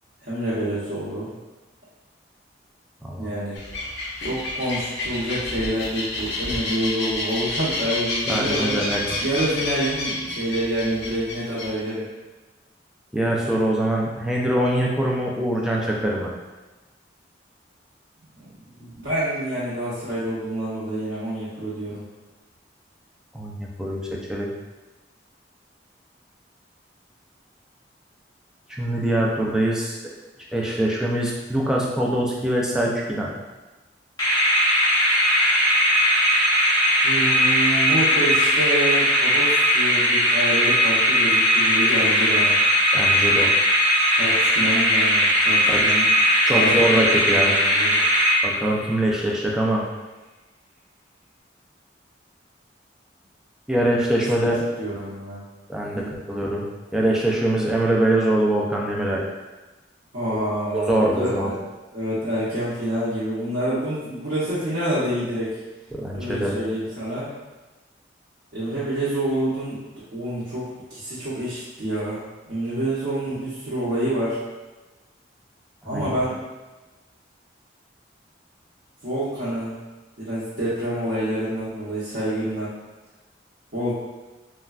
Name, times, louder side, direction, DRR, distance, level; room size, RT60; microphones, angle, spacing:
voice 1, 0.2-1.3 3.2-3.6 4.2-12.0 18.4-18.5 18.8-22.0 37.0-42.6 44.1-46.1 46.5-46.8 47.3-48.0 54.3-54.5 54.8-55.4 55.9-56.1 60.1-61.5 61.9-65.6 66.1-67.3 68.5-69.8 70.1-72.2 72.5-74.4 75.8-76.4 79.0-79.8 80.2-82.7 83.7-83.9, right 1 dB, 60° right, -11 dB, 0.8 m, -27 dB
voice 2, 3.0-3.3 8.3-9.0 13.1-16.3 23.3-24.5 28.7-30.1 30.5-33.3 42.9-43.5 45.7-45.8 46.5-47.5 48.4-49.8 53.7-54.6 55.7-56.6 56.9-59.2 60.3-60.4 60.7-61.5 66.0-66.6 75.9-76.1, right 1 dB, 5° right, -3 dB, 0.3 m, -23 dB
sound 1, 3.6-11.7, left 2 dB, 75° left, 0.6 m, -29 dB
sound 2, 34.2-48.8, equal, 20° left, 0.8 m, -19 dB
3.4 x 2.2 x 2.3 m, 1.2 s
head